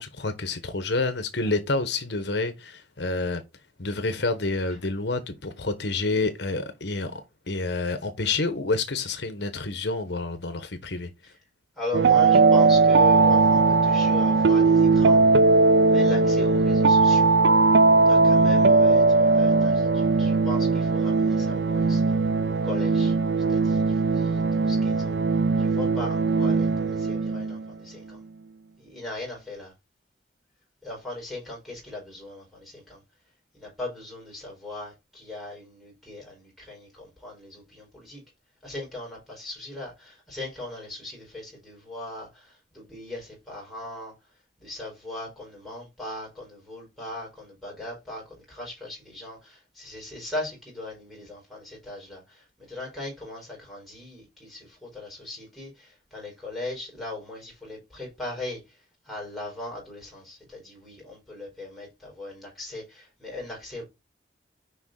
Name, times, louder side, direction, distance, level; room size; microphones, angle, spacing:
voice 1, 0.0-3.4 3.8-11.1, left 3 dB, 75° left, 1.1 m, -28 dB
voice 2, 11.7-15.2 15.9-17.4 18.1-22.0 22.6-23.1 23.5-25.1 25.6-28.2 28.8-29.7 30.8-33.0 33.5-38.2 38.6-44.1 44.6-58.6 59.0-63.8, left 2 dB, ahead, 4.6 m, -38 dB
sound 1, 11.9-27.7, right 3 dB, 75° right, 0.4 m, -19 dB
6.9 x 5.1 x 3.9 m
head